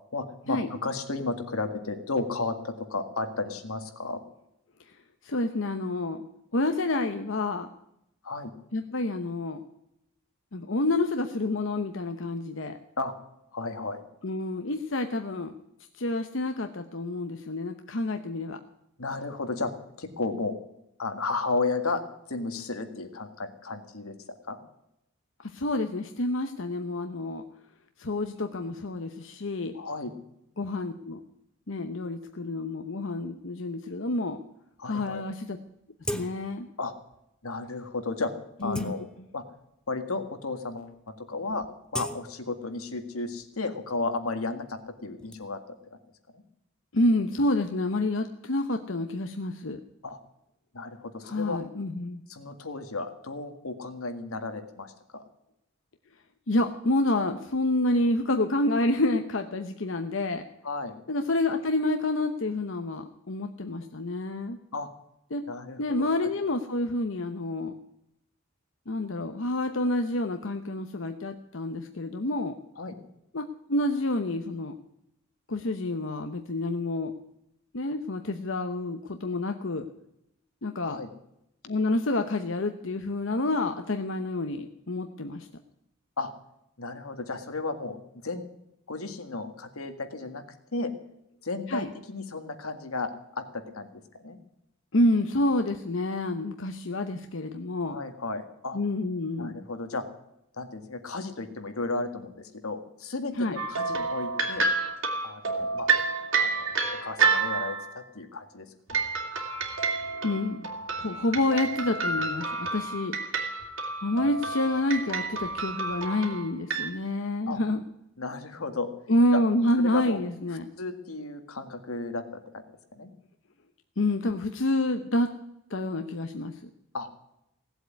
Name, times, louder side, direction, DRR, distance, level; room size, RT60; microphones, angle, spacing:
voice 1, 0.1-4.2 8.2-8.5 13.0-13.1 13.5-14.0 19.0-19.7 20.0-20.5 21.0-22.0 22.3-24.2 24.5-24.6 29.7-30.1 34.8-35.2 36.8-36.9 37.4-39.0 39.3-39.4 39.9-45.6 46.3-46.4 50.0-50.2 50.7-51.6 52.3-55.2 60.6-61.0 64.7-64.9 65.5-66.3 72.8-73.0 80.8-81.1 86.2-86.3 86.8-88.5 88.9-90.4 90.7-90.9 91.4-94.4 97.8-98.8 99.4-100.0 100.6-104.7 105.2-105.9 106.4-106.6 107.0-109.0 117.5-117.6 118.2-118.9 119.3-119.4 119.8-120.2 120.8-122.6 122.9-123.1 126.9-127.1, left 3 dB, 85° left, 7 dB, 1.9 m, -33 dB
voice 2, 5.2-6.3 6.5-7.7 8.7-9.6 10.5-12.8 14.2-15.5 16.0-18.6 25.5-27.4 28.0-29.8 30.6-31.2 31.7-34.4 34.8-35.6 36.1-36.7 38.6-38.9 46.9-49.8 51.2-52.2 56.5-60.4 61.1-64.6 65.3-65.4 65.8-67.7 68.9-72.6 73.3-74.7 75.5-77.1 77.7-79.9 80.6-81.0 81.7-85.5 91.7-91.9 94.9-98.0 98.7-99.7 103.4-103.6 110.2-110.7 111.0-113.2 114.0-117.8 119.1-120.7 124.0-125.3 125.7-126.5, left 2 dB, 60° left, 6 dB, 0.9 m, -28 dB
sound 1, 35.3-35.4 36.0-36.7 37.1-37.2 37.9-38.0 38.5-39.6 40.3-40.4 40.6-41.0 41.3-43.1 43.4-45.3, left 1 dB, 5° left, 0.7 m, -39 dB
sound 2, 103.6-108.0 108.9-116.9, right 4 dB, 65° right, 2.6 m, -29 dB
17.5 x 8.1 x 9.5 m, 0.81 s
head